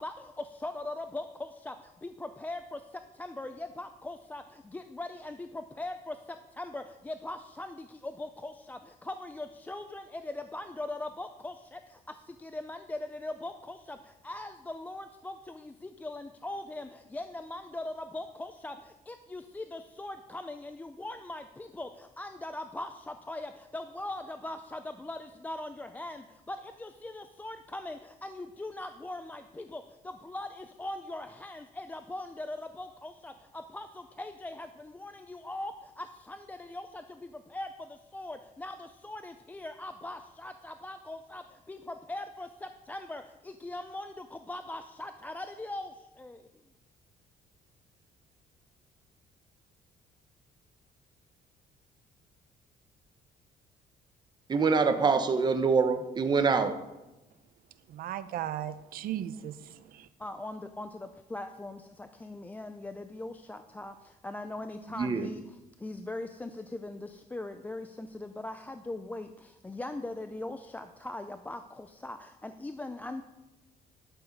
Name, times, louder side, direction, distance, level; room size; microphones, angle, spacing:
voice 1, 0.0-46.5 60.2-73.2, left 2 dB, 10° left, 0.4 m, -41 dB
voice 2, 54.5-56.8 64.9-65.3, right 5 dB, 25° right, 0.8 m, -25 dB
voice 3, 57.9-60.1, right 11 dB, 65° right, 0.6 m, -37 dB
11.5 x 7.0 x 5.3 m
cardioid pair, 145°, 16 cm